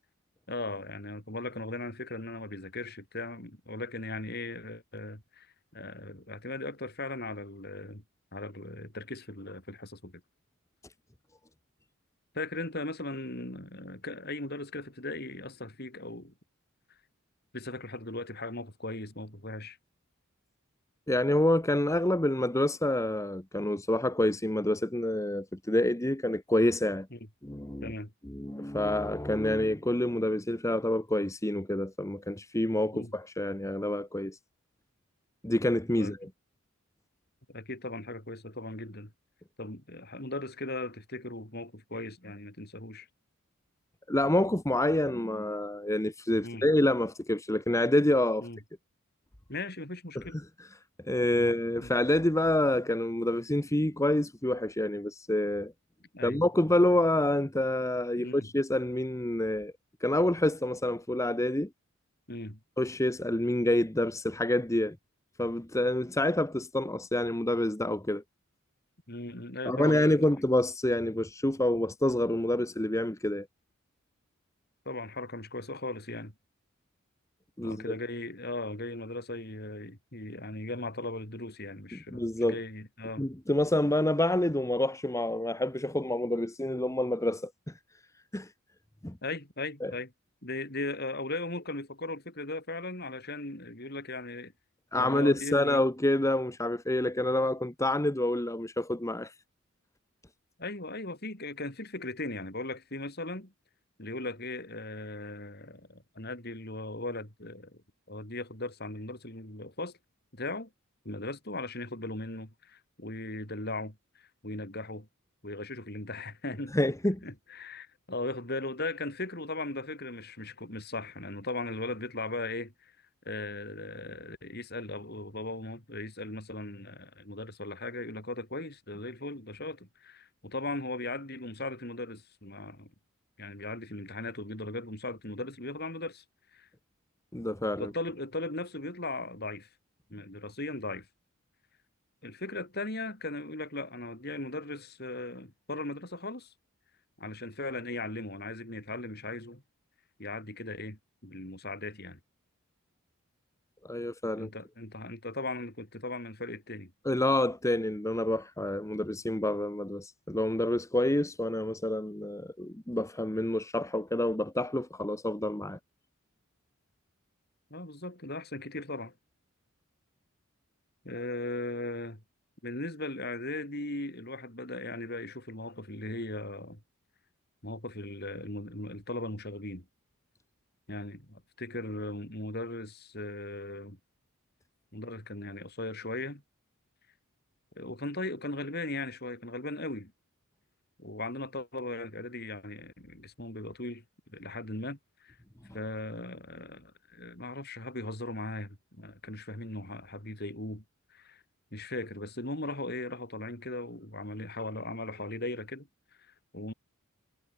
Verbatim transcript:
اه يعني انا بقول لك انا واخدين عن الفكره ان انا ما بيذاكرش بتاع، ولكن يعني ايه، آه، آه، اعتمادي اكتر فعلا على ال- على التركيز في ال- في الحصص وكده. فاكر انت مثلا آه، ك- اي مدرس كده في ابتدائي اثر فيك، او لسه فاكره لحد دلوقتي بحاجه، موقف كويس موقف وحش؟ يعني هو كان أغلب المدرسة كانوا صراحة كويسين. مدرستنا في ابتدائي دي كانت كويسة يعني. مم. تمام. فكان يعني كل المدرسين فيها يعتبر كويسين وكده، فما كانش فيه مواقف مم. وحشة يعني، أغلبها كويسة. دي كانت ميزة طيب، يعني. اكيد طبعا حاجه كويسه طبعا جدا. طب مدرس كده تفتكره موقف كويس يعني ما تنساهوش؟ لا، موقف معين ما يعني في مم. ابتدائي لا ما افتكرش، لكن اعدادي اه مم. افتكر. ماشي، مفيش مشكله. إيه، في اعدادي بقى كانوا المدرسين فيه كويس وفيه وحش يعني، بس إيه، كان ايوه. موقف بقى اللي هو انت مم. يخش يسأل مين. إيه، كان اول حصة مثلا في اولى اعدادي، مم. يخش يسأل مين جاي الدرس، الحاجات دي يعني. فساعتها بتستنقص يعني المدرس ده او كده. مم. ايوه أو انا يعني طبعا. كنت بس يعني بشوف او بستصغر المدرس اللي بيعمل كده يعني. طبعا حركه مش كويسه خالص يعني. اه كده بالظبط. جاي، اه جاي المدرسه ي... ي- يعني يجمع طلبه للدروس يعني، مش مش بالظبط. جاي اه. كنت مثلا بقى انا بعند وما اروحش مع، ما احبش اخد مع مدرسين اللي هم المدرسه. اي اي اي. دي دي آه، اولياء الامور كانوا بيفكروا الفكر ده فعلا، علشان بيقول لك يعني لما اعمال هو السنه ابني. وكده ومش عارف ايه، لكن انا بقى كنت اعند واقول لا مش هاخد معاه. ايوه ايوه، في كان في الفكرتين يعني، بقول لك في مثلا اللي يقول لك ايه، آه انا ادي الولد آه، اوديه ياخد درس عند مدرس الفصل بتاعه في مدرسته علشان ياخد باله منه ويدلعه وينجحه ويغششه في الامتحان. اه ياخد باله، ده كان فكر، وطبعا ده فكر مش مش كو- مش صح، لانه طبعا الولد بيطلع بقى ايه، آه، يسال أبو- باباه ومامته، يسال مثلا آه، المدرس ولا حاجه، يقول لك اه ده كويس، ده زي الفل، ده شاطر. وطبعا هو بيعدي بمساعده المدرس مع، يعني بيعدي في الامتحانات وبيجيب درجات بمساعده المدرس اللي بياخد عنده درس. ده فعلا. فالطالب الطالب نفسه بيطلع ضعيف، دراسيا ضعيف. الفكره التانيه كان يقول لك لا، انا هوديه المدرس آه، بره المدرسه خالص، علشان فعلا ايه يعلمه، انا عايز ابني يتعلم، مش عايزه يعدي كده ايه بالمساعدات يعني. ايوه فعلا. انت انت انت طبعا كنت طبعا من الفريق التاني. لا، التاني اللي انا بروح مدرسين بره المدرسه، اللي هو مدرس كويس وانا مثلا بفهم منه الشرح وكده وبرتاح له، فخلاص افضل معاه. اه بالظبط، ده احسن كتير طبعا. آه بالنسبة للإعدادي، الواحد بدأ يعني بقى يشوف المواقف اللي هي مواقف ال- الم- الطلبة المشاغبين. يعني أفتكر مدرس آه مدرس كان يعني قصير شوية، وكان طيب، وكان غلبان يعني شوية، كان غلبان قوي. وعندنا الطلبة يعني في إعدادي يعني جسمهم بيبقى طويل لحد ما، ف ما اعرفش، حبوا يهزروا معاه، ما كانوش فاهمين انه حابين يضايقوه، مش فاكر. بس المهم راحوا ايه، راحوا طالعين كده وعملوا حاولوا عملوا حواليه دايره كده،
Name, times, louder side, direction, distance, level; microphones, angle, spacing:
voice 1, 0.5-5.5 5.7-8.0 8.3-10.2 12.3-16.3 17.5-19.8 27.1-27.2 27.8-28.1 32.9-33.1 36.0-36.1 37.5-39.1 39.6-43.1 46.4-46.7 48.4-48.6 49.5-50.4 51.3-51.5 51.8-51.9 56.1-56.4 58.2-58.5 62.3-62.6 69.1-70.2 74.8-76.3 77.6-83.3 89.2-90.1 90.4-94.5 95.0-95.8 100.6-103.5 104.0-110.0 110.3-110.7 111.0-115.1 115.4-116.7 117.2-122.9 123.2-132.9 133.4-136.2 136.5-136.7 137.8-139.7 140.1-141.1 142.2-146.5 147.2-149.6 150.2-152.2 154.4-156.9 167.7-169.1 171.0-172.2 172.6-176.8 177.6-179.9 180.9-184.0 184.9-186.4 187.8-190.1 191.0-194.0 194.3-195.4 195.7-200.8 201.1-201.4 201.7-205.9 206.5-206.7, left 2 dB, 50° left, 6.3 m, -38 dB
voice 2, 21.1-27.1 27.4-27.9 28.2-34.4 35.4-36.3 44.1-48.5 50.1-50.2 51.1-55.7 56.2-59.7 60.0-61.7 62.8-65.0 65.4-68.2 69.6-73.5 77.6-77.9 82.1-82.6 83.2-87.7 88.3-88.5 89.0-89.2 89.8-89.9 94.9-99.3 116.7-117.2 137.3-137.9 153.8-154.5 157.0-165.8, left 1 dB, 15° left, 1.2 m, -28 dB
head